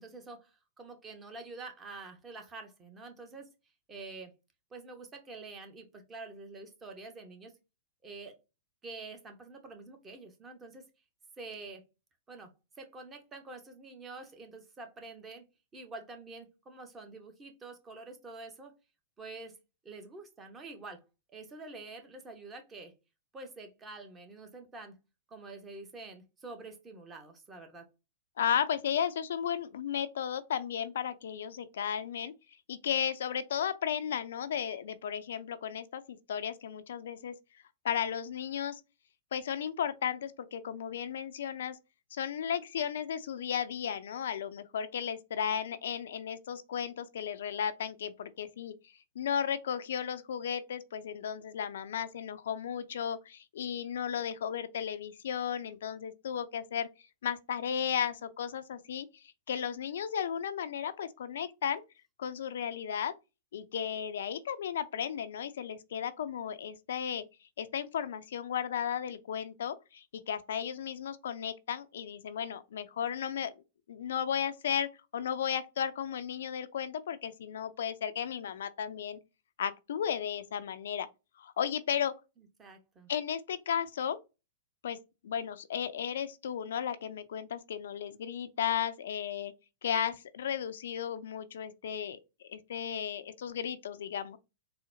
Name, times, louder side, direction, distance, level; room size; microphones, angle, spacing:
voice 1, 0.0-3.5 3.9-4.3 4.7-7.5 8.0-8.3 8.8-10.8 11.4-11.9 12.3-12.5 12.8-15.4 15.7-18.7 19.2-19.6 19.8-21.0 21.3-22.9 23.3-25.0 25.3-27.9 82.4-83.1, right 3 dB, 20° right, 0.9 m, -47 dB
voice 2, 28.4-32.3 32.7-37.3 37.8-38.8 39.3-41.8 42.1-56.9 57.2-61.8 62.2-63.1 63.5-67.2 67.6-73.5 73.9-79.2 79.6-81.1 81.4-82.1 83.1-84.2 84.8-85.0 85.2-89.5 89.8-94.4, left 8 dB, 70° left, 0.4 m, -34 dB
3.9 x 2.0 x 2.5 m
hypercardioid pair, 115°, 0 cm